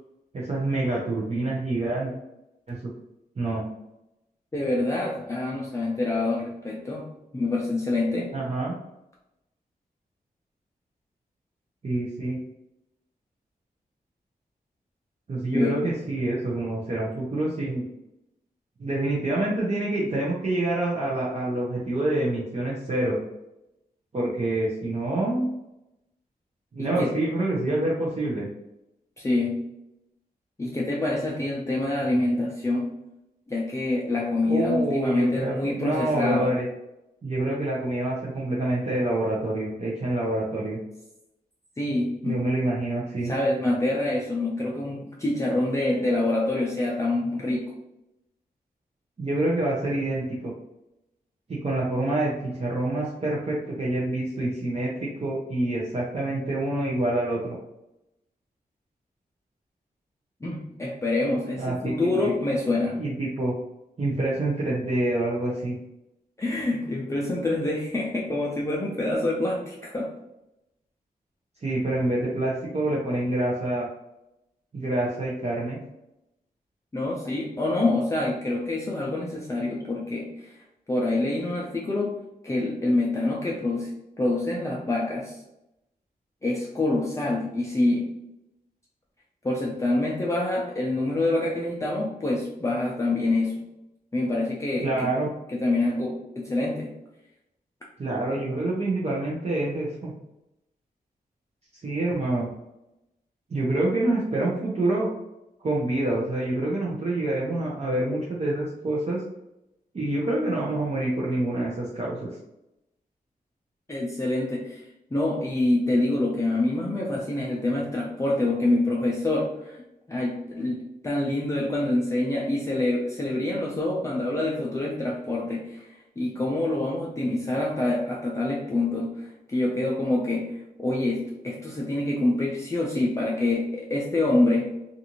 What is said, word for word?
esas megaturbinas gigantes. Eso, no. De verdad, ah, no estaba enterado al respecto. Me parece excelente. Ajá, sí, sí. Entonces yo creo que sí, eso, como será un futuro, sí. Definitivamente tiene que, tenemos que llegar a, a la- al objetivo de emisiones cero, porque si no, Y no, sí, que, yo creo que sí va a ser posible. sí. ¿Y qué te parece a ti el tema de la alimentación? Ya que la comida Uy, yo últimamente es creo, muy no, procesada. brother, yo creo que la comida va a ser completamente de laboratorio, hecha en laboratorio. Sí, Yo me lo imagino así. sabes, me aterra eso. No creo que un chicharrón de, de laboratorio sea tan rico. Yo creo que va a ser idéntico y con la forma del chicharrón más perfecto que hayas visto y simétrico y exactamente uno igual al otro. Mm, esperemos, ese Así, futuro y, me suena. y tipo impreso en tres D o algo así. Impreso en tres D, como si fuera un pedazo de plástico. Sí, pero en vez de plástico le ponen grasa, grasa y carne. No, sí, o no, o sea, creo que eso es algo necesario porque por ahí leí en un artículo que el, el metano que produce- producen las vacas es colosal y si porcentualmente baja el número de vacas que necesitamos, pues baja también eso. Me parece que, que, Claro, que también es algo excelente. claro, yo creo que principalmente es eso. Sí, hermano. Yo creo que nos espera un futuro con vida, o sea, yo creo que nosotros llegaremos a, a ver muchas de esas cosas y yo creo que no vamos a morir por ninguna de esas causas. Excelente. No, y te digo, lo que a mí más me fascina es el tema del transporte, porque mi profesor, ay, l- tan lindo él cuando enseña y se le, se le brillan los ojos cuando habla del futuro del transporte y cómo lo vamos a optimizar hasta, hasta tales puntos que yo quedo como que, oye, esto, esto se tiene que cumplir sí o sí para que este hombre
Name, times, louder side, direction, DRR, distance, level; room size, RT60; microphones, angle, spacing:
voice 1, 0.3-2.1 2.7-2.8 3.4-3.6 8.3-8.7 11.8-12.4 15.3-17.8 18.8-23.2 24.1-25.5 26.7-28.5 34.5-36.7 37.2-40.8 42.2-43.4 49.2-50.5 51.5-57.6 61.6-62.3 63.0-63.5 64.0-65.8 71.6-73.9 74.7-75.8 94.8-95.3 98.0-100.1 101.8-102.5 103.5-105.1 105.6-109.2 109.9-112.3, right 2 dB, 40° right, -6 dB, 0.7 m, -27 dB
voice 2, 4.5-7.1 7.3-8.3 15.5-15.7 26.8-27.1 29.2-29.6 30.6-32.9 33.5-36.5 41.8-42.4 43.2-47.7 60.4-63.0 66.4-70.1 76.9-82.1 82.4-85.4 86.4-88.1 89.4-93.6 94.1-95.1 95.5-96.9 113.9-119.8 120.1-120.8 121.0-134.7, left 2 dB, 20° left, -4 dB, 0.5 m, -26 dB
2.5 x 2.5 x 2.9 m, 0.89 s
wide cardioid pair, 95°, 16 cm